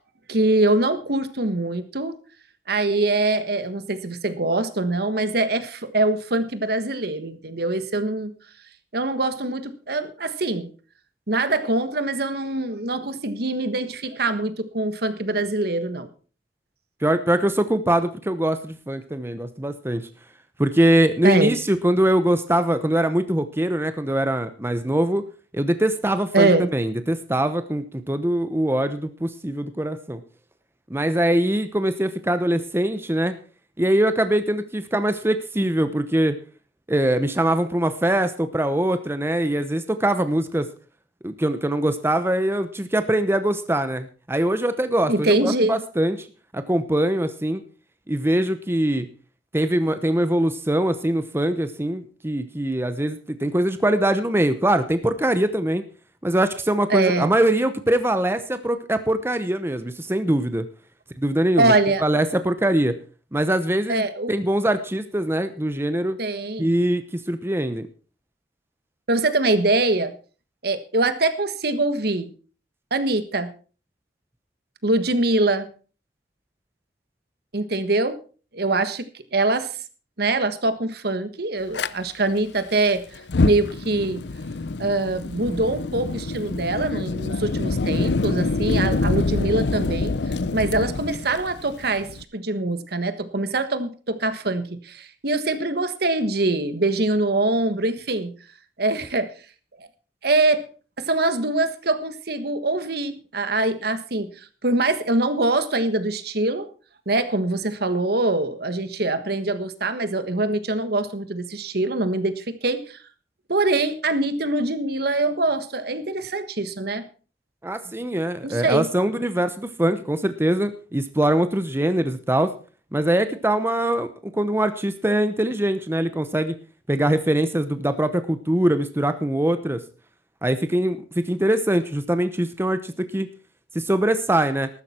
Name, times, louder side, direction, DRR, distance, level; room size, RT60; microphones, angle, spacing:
voice 1, 0.3-2.2 2.7-8.3 8.9-10.7 11.3-16.1 21.2-21.5 26.3-26.7 45.1-45.8 56.9-57.3 61.6-62.0 63.9-64.3 66.2-66.7 69.1-70.1 70.6-72.3 72.9-73.5 74.8-75.7 77.5-78.2 78.5-79.7 80.2-84.2 84.8-90.1 90.5-98.3 98.8-99.3 100.2-100.6 101.0-106.7 107.1-113.0 113.5-117.0 118.4-118.9, right 2 dB, 60° right, 11 dB, 1.4 m, -23 dB
voice 2, 17.0-20.1 20.6-25.2 25.5-30.2 30.9-33.3 33.8-36.4 36.9-40.7 41.2-46.3 46.5-47.6 48.1-49.1 49.5-55.8 56.2-60.6 61.2-61.7 62.0-62.9 63.3-66.2 66.6-67.9 117.6-122.5 122.9-126.5 126.9-129.8 130.4-133.3 133.7-134.7, right 1 dB, 15° right, 10 dB, 0.8 m, -22 dB
Fire, 81.7-81.9 83.2-92.2, left 3 dB, 70° left, 0.6 m, -25 dB
14.0 x 13.0 x 4.4 m, 0.38 s
head